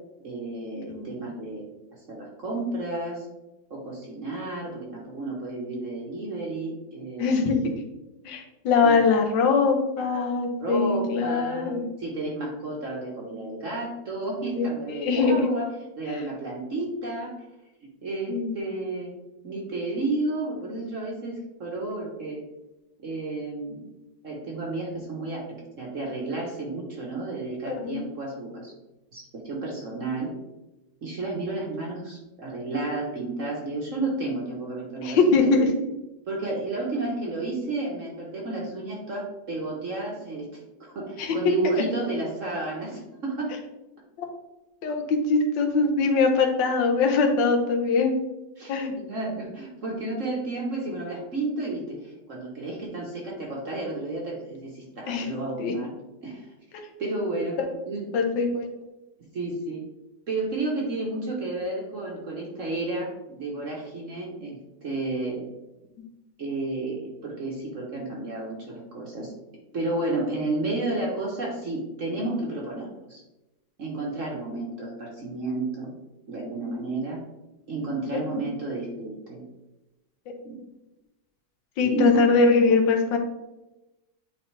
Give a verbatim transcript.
eh, en temas de hacer las compras o cocinar, porque tampoco uno puede vivir de delivery, em, Sí, lavar la eh, lavar ropa, sí, ropa, claro. si tenés mascota, darle comida al gato, cambiarle el Sí. agua, regar una plantita. Sí. Este, ni te digo, por eso yo a veces jorobo porque em, eh, tengo amigas que son muy a- que sea, de arreglarse mucho, ¿no? De dedicar tiempo a su, a su, a su cuestión personal. Y yo las miro las manos arregladas, pintadas, y le digo, yo no tengo tiempo para mis toenails. Porque la última vez que lo hice, me desperté con las uñas todas pegoteadas, este, con, con dibujitos de las sábanas. No, qué chistoso, sí, me ha pasado, me ha pasado también. Claro, porque no te da el tiempo y decís, bueno, me las pinto y viste, cuando crees que están secas te acostás y al otro día te decís, está, lo hago Sí, mal. Pero bueno, l- pasa igual. sí, sí. Pero creo que tiene mucho que ver con, con esta era de vorágine, este, eh, porque sí, porque han cambiado mucho las cosas. Pero bueno, en el medio de la cosa, sí, tenemos que proponernos, encontrar momentos de esparcimiento, de alguna manera, encontrar momentos de disfrute. Sí, Sí, tratar sí. de vivir más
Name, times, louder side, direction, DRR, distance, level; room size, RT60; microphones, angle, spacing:
voice 1, 0.2-1.7 2.1-3.3 3.7-7.7 8.8-9.0 10.0-10.2 10.6-15.7 16.0-17.3 18.0-19.1 19.4-22.4 23.0-23.9 24.2-25.4 25.8-28.8 29.1-30.3 31.0-35.9 36.3-40.5 40.9-43.5 48.6-56.4 57.0-57.6 57.9-58.1 59.3-59.8 60.3-65.5 66.4-69.3 69.7-73.2 73.8-75.9 76.3-77.2 77.7-79.4 80.4-80.6 81.8-82.3, right 2 dB, 50° right, -2 dB, 1.3 m, -32 dB
voice 2, 7.2-7.7 8.3-11.9 14.6-14.7 15.0-15.5 16.1-16.2 18.3-18.5 27.6-28.0 35.0-35.7 41.2-41.3 41.7-41.8 44.2-44.3 44.8-48.2 48.7-48.9 55.1-55.7 58.1-58.7 81.8-83.2, left 4 dB, 70° left, 4 dB, 1.6 m, -22 dB
9.4 x 4.0 x 3.3 m, 1.0 s
omnidirectional pair, 2.1 m